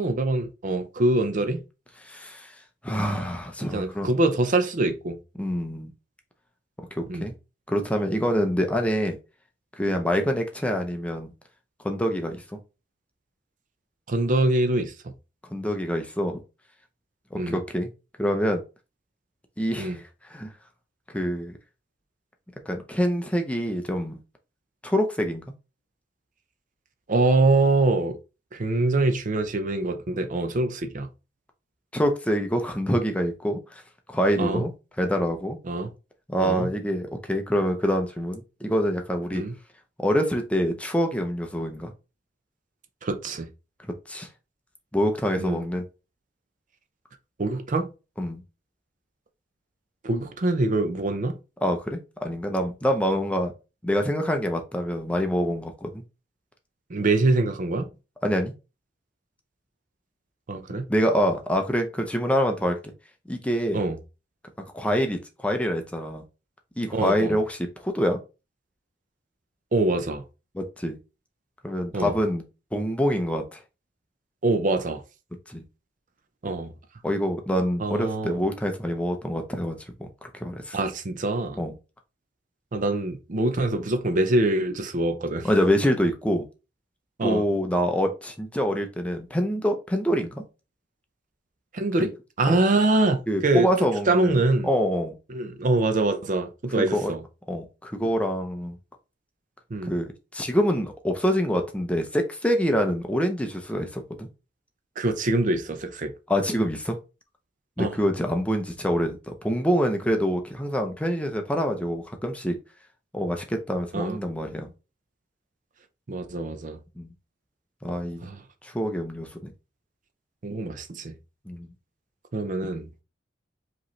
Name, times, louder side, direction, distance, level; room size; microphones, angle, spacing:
voice 1, 0.0-1.6 3.7-5.2 7.1-7.3 14.1-15.1 17.3-17.6 19.8-20.0 27.1-28.2 28.5-31.1 34.4-34.7 35.6-35.9 36.4-36.7 39.3-39.5 43.0-43.5 45.4-45.6 47.4-47.9 50.0-51.4 56.9-57.9 60.5-60.8 63.7-64.0 66.9-67.4 69.7-70.2 71.9-72.1 74.4-75.0 76.4-76.7 77.8-78.4 80.7-81.6 82.7-85.5 87.2-87.4 91.7-92.1 92.4-94.7 95.3-97.2 99.7-99.9 105.0-106.1 107.8-108.0 113.9-114.2 116.1-116.8 118.2-118.4 120.4-121.1 122.3-122.9, right 2 dB, 40° right, 0.5 m, -24 dB
voice 2, 2.0-2.5 2.8-4.1 5.4-5.9 6.8-7.3 7.7-9.2 9.8-11.3 11.8-12.6 15.5-16.4 17.3-17.9 18.2-18.6 19.6-20.0 20.3-20.5 21.1-21.6 22.7-24.2 24.8-25.4 31.9-33.8 34.1-34.7 35.0-35.6 36.3-39.4 40.0-41.9 44.1-44.3 44.9-45.8 48.2-48.4 51.6-53.5 53.8-56.0 58.2-58.5 60.9-62.9 63.3-63.8 64.7-66.2 66.8-68.2 70.6-71.0 71.6-72.4 72.7-73.6 75.5-75.6 77.0-80.8 81.6-81.7 85.4-86.5 87.2-90.4 92.0-92.1 92.5-92.6 93.3-95.2 96.8-97.1 97.5-98.8 99.8-104.3 106.3-107.0 107.8-112.6 113.1-114.7 117.0-117.1 117.8-118.3 118.6-119.5 121.5-121.7, equal, 5° left, 0.6 m, -26 dB
4.9 x 3.0 x 3.2 m
head